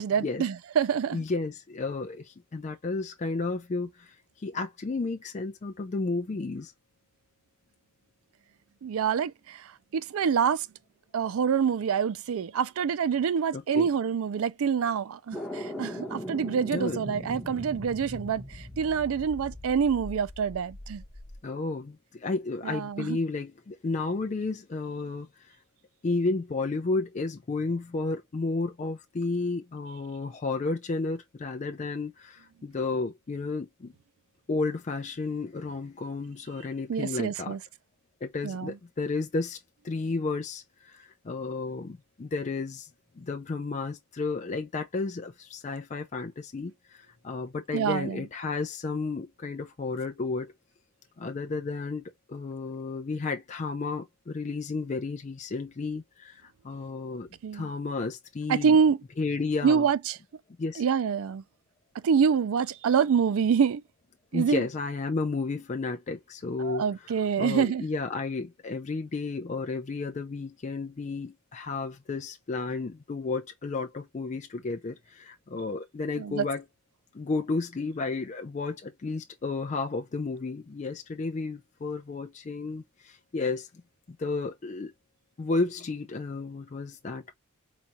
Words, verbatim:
That. Yes, yes, uh, he, that is kind of you. He actually makes sense out of the movies. Yeah, like it's my last uh, horror movie, I would say. After that, I didn't watch any Okay, horror movie like till now. After the graduate also, like I have completed graduation, but till now I didn't watch any movie after that. oh, I I Yeah. believe like nowadays, uh, even Bollywood is going for more of the uh, horror genre rather than the you know old fashioned rom coms or anything Yes, like yes, that. yes. It is Yeah. th- there is this three verse. Uh, there is the Brahmastra, like that is a sci-fi fantasy, uh, but Yeah, again, yeah. it has some kind of horror to it. Other than that, uh, we had Thama releasing very recently. Uh, Okay. Thama, I Stree, think you Bhediya. watch. Yes, Yeah, yeah, yeah. I think you watch a lot movie. Is it? yes, I am a movie fanatic. So, uh, Okay. yeah, I every day or every other weekend we have this plan to watch a lot of movies together. Uh, then I go That's back, go to sleep. I watch at least uh, half of the movie. Yesterday we were watching, yes, the Wolf Street. Uh, what was that?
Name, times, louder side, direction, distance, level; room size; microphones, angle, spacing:
voice 1, 0.0-1.2 8.8-9.6 9.9-10.7 11.1-21.0 22.6-23.2 36.9-37.6 38.4-38.7 47.7-48.3 57.4-57.7 58.5-59.0 59.6-60.2 60.8-61.4 62.0-63.8 64.3-64.7 66.6-67.8 76.2-76.5, right 6 dB, 70° right, 0.4 m, -26 dB
voice 2, 1.1-6.7 13.5-13.9 16.7-17.0 21.4-25.5 26.0-33.9 34.5-37.6 38.2-39.6 39.8-42.9 43.2-50.5 51.2-58.8 59.2-59.9 60.6-60.8 64.3-76.6 77.1-83.7 84.2-84.9 85.4-87.2, left 3 dB, 35° left, 0.4 m, -32 dB
sound 1, 15.3-21.4, left 1 dB, ahead, 0.9 m, -40 dB
4.0 x 2.3 x 2.9 m
head